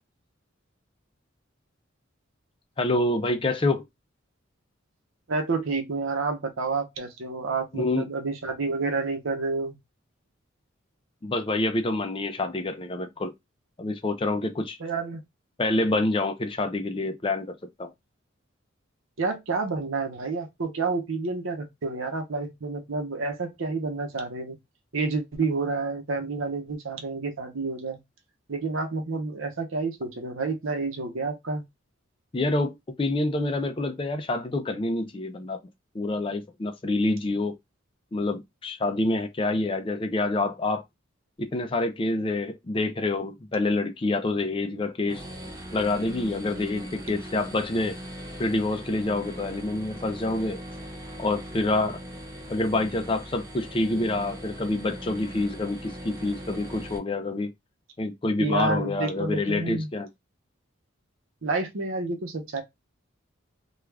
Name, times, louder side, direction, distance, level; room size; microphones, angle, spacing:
voice 1, 2.8-3.9 7.7-8.1 11.2-13.3 13.8-14.8 15.6-17.9 32.3-35.6 35.9-37.5 38.1-40.8 41.4-45.2 45.7-47.9 48.4-50.6 51.2-52.0 52.5-57.5 58.0-60.1, left 2 dB, 25° left, 0.4 m, -27 dB
voice 2, 5.3-9.8 14.8-15.2 19.2-24.6 24.9-28.0 28.5-31.6 58.4-59.9 61.4-62.6, right 3 dB, 80° right, 0.8 m, -29 dB
sound 1, 45.1-57.0, equal, 15° right, 0.6 m, -40 dB
2.3 x 2.3 x 3.2 m
head